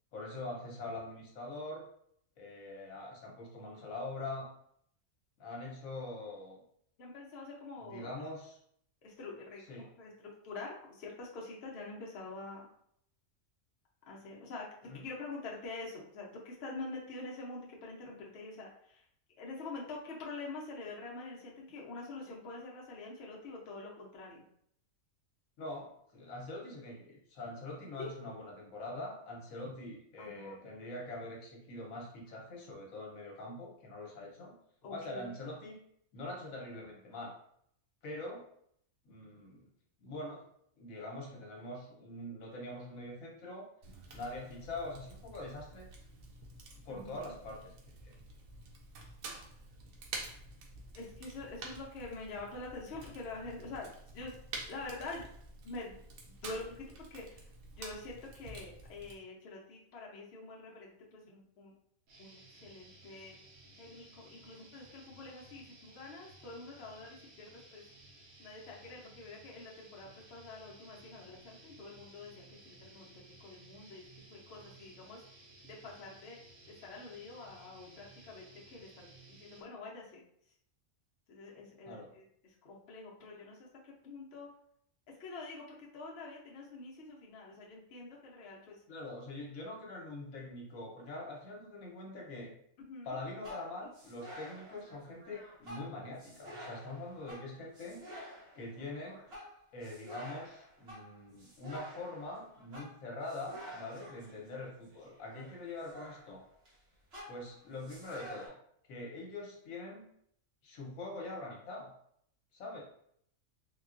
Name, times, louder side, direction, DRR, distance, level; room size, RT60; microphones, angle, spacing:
voice 1, 0.1-1.8 2.4-4.5 5.4-6.6 7.8-8.6 9.7-9.9 14.9-15.1 25.6-34.5 34.9-35.8 36.1-37.3 38.0-38.4 39.0-39.7 40.0-40.4 40.8-43.7 44.1-45.9 46.8-47.7 81.8-82.1 88.9-92.5 93.0-98.0 98.5-99.2 99.7-106.4 107.3-108.5 108.9-110.1 110.6-111.9 112.5-112.8, left 2 dB, 80° left, -1 dB, 1.2 m, -43 dB
voice 2, 7.0-8.1 9.0-12.7 14.1-19.0 19.4-24.5 28.0-28.1 30.2-30.7 34.8-35.4 46.9-47.2 50.9-54.4 54.7-55.3 55.6-57.5 57.8-61.7 62.2-63.4 63.8-67.9 68.4-75.2 75.6-76.4 76.7-78.4 78.7-80.2 81.3-84.5 85.1-88.8 92.8-93.2, left 3 dB, 55° left, -3 dB, 0.8 m, -46 dB
Fire, 43.8-59.2, right 3 dB, 90° right, 1.0 m, -49 dB
sound 1, 62.1-79.6, right 2 dB, 65° right, 1.1 m, -58 dB
sound 2, 93.4-106.7 107.1-108.5, equal, 50° right, 1.1 m, -50 dB
3.7 x 2.3 x 2.4 m, 0.69 s
omnidirectional pair, 1.4 m